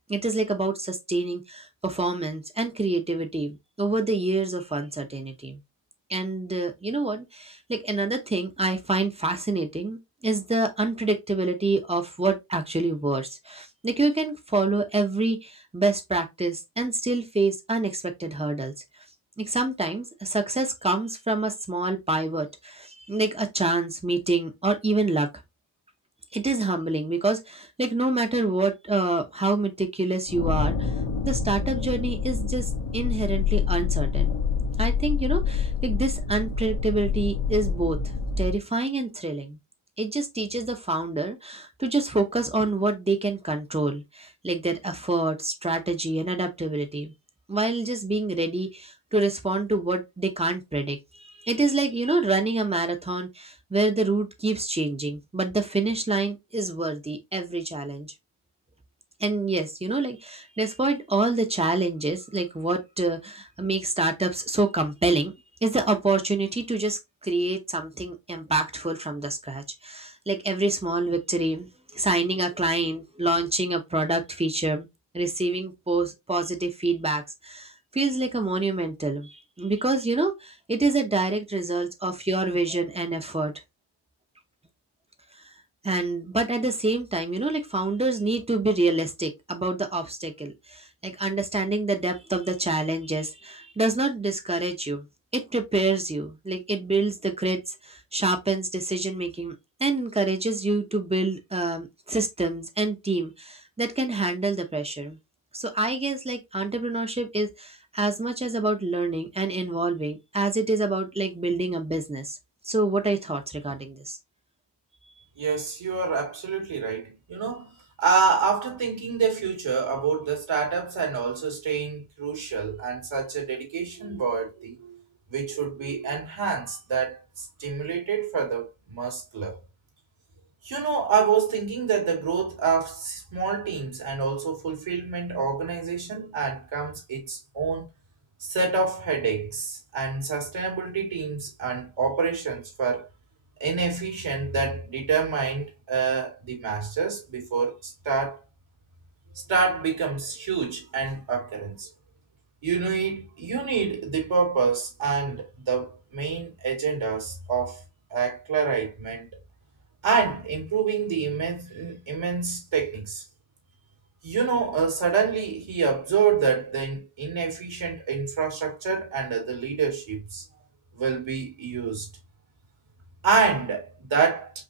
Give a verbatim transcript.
It is like about sustaining performance and creativity over the years of uncertainty. And uh, you know what? Like another thing I find fascinating is the unpredictability of what actually works. Like you can follow every best practice and still face unexpected hurdles. Like sometimes success comes from a small pivot, like a chance meeting or even luck. It is humbling because like no matter what uh, how meticulous you are, the startup journey is just inherently uncertain. I think you know like this unpredictability is both terrifying and thrilling. It just teaches the founder to just focus on what they can control, like their effort, strategy and adaptability, while just being ready to respond to what they can't predict. It is like you know running a marathon where the route keeps changing, but the finish line is worthy every challenge. And yes, you know, like despite all the challenges, like what uh, makes startups so compelling is the opportunity to just create something impactful from the scratch. Like every small victory, signing a client, launching a product feature, receiving pos- positive feedbacks feels like a monumental, because you know it is a direct result of your vision and effort. And but at the same time, you know like founders need to be realistic about the obstacle. Like understanding the depth of the challenges does not discourage you, it prepares you. Like it builds the grids, sharpens decision making and encourages you to build um, systems and team that can handle the pressure. So I guess like entrepreneurship is as much as about learning and involving as it is about like building a business. So what are your thoughts regarding this? Yes, you are absolutely right. You know, uh, after thinking the future about the startups and also staying crucial and such a dedication worthy, which would be enhanced that stimulated for the muscular. You know, I was thinking that the growth of small teams and also fulfillment organization and comes its own set of headaches and sustainability teams and operations for inefficient that determined uh, the masters before start start becomes huge and occurrence. You need you need the purpose and the main agendas of acclariment and improving the immense, immense techniques. You know, uh, suddenly he observed that the inefficient infrastructure and the leaderships will be used, and that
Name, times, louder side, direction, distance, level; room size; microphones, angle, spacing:
voice 1, 0.1-5.6 6.1-10.0 10.2-18.7 19.4-25.3 26.3-34.4 34.8-39.6 40.0-47.1 47.5-58.1 59.2-65.3 65.6-74.9 75.1-83.5 85.8-95.1 95.3-99.5 99.8-105.2 105.5-112.4 112.6-114.2, right 2 dB, 10° right, 0.7 m, -27 dB
sound 1, 30.3-38.6, left 6 dB, 85° left, 1.2 m, -26 dB
voice 2, 115.4-117.7 118.0-125.0 125.3-129.6 130.6-137.9 138.4-143.1 143.6-148.4 149.5-151.9 152.6-157.8 158.1-159.3 160.0-163.2 164.2-170.4 170.9-172.1 173.2-174.5, right 5 dB, 70° right, 2.5 m, -26 dB
5.2 x 3.0 x 2.8 m
wide cardioid pair, 140°, 49 cm